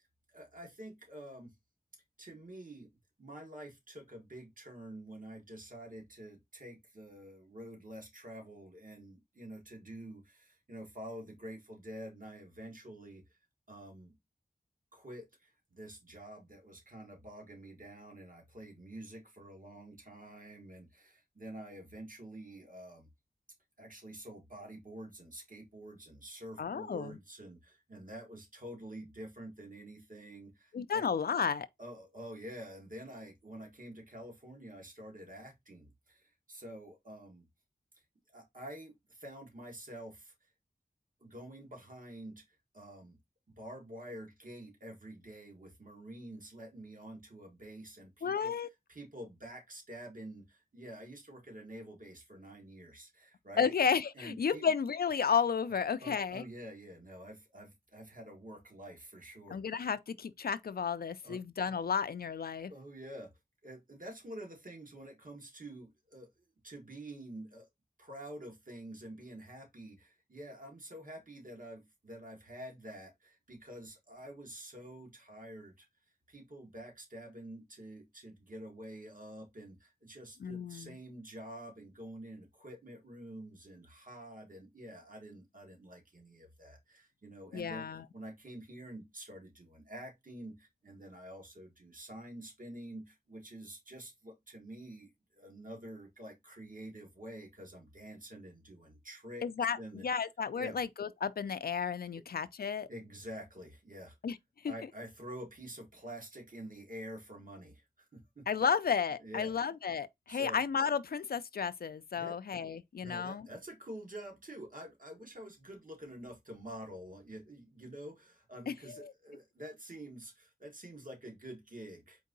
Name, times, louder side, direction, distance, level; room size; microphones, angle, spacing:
voice 1, 0.3-1.5 2.2-2.9 3.2-13.2 13.7-14.1 14.9-15.2 15.8-23.1 23.8-27.6 27.9-30.5 30.9-31.1 31.8-35.9 36.5-37.4 38.3-38.9 39.2-40.2 41.2-42.4 42.7-43.2 43.6-48.6 48.9-50.4 50.7-53.7 54.1-54.6 55.7-59.8 61.2-61.4 62.7-63.3 63.6-66.3 66.6-67.7 68.0-73.1 73.5-75.9 76.3-79.7 80.0-87.9 88.1-90.5 90.8-95.1 95.4-100.0 100.6-100.8 102.9-104.1 104.7-107.7 108.1-108.4 109.2-109.5 110.3-110.6 112.1-112.4 113.0-122.2, right 1 dB, 60° right, 1.8 m, -48 dB
voice 2, 26.6-27.2 30.7-31.7 48.2-48.7 53.6-56.4 59.5-62.7 80.4-80.9 87.5-88.0 99.4-102.9 104.2-104.4 104.6-104.7 108.5-113.4 118.7-119.1, left 6 dB, 75° left, 0.4 m, -33 dB
4.5 x 2.7 x 3.9 m
wide cardioid pair, 50°, 16 cm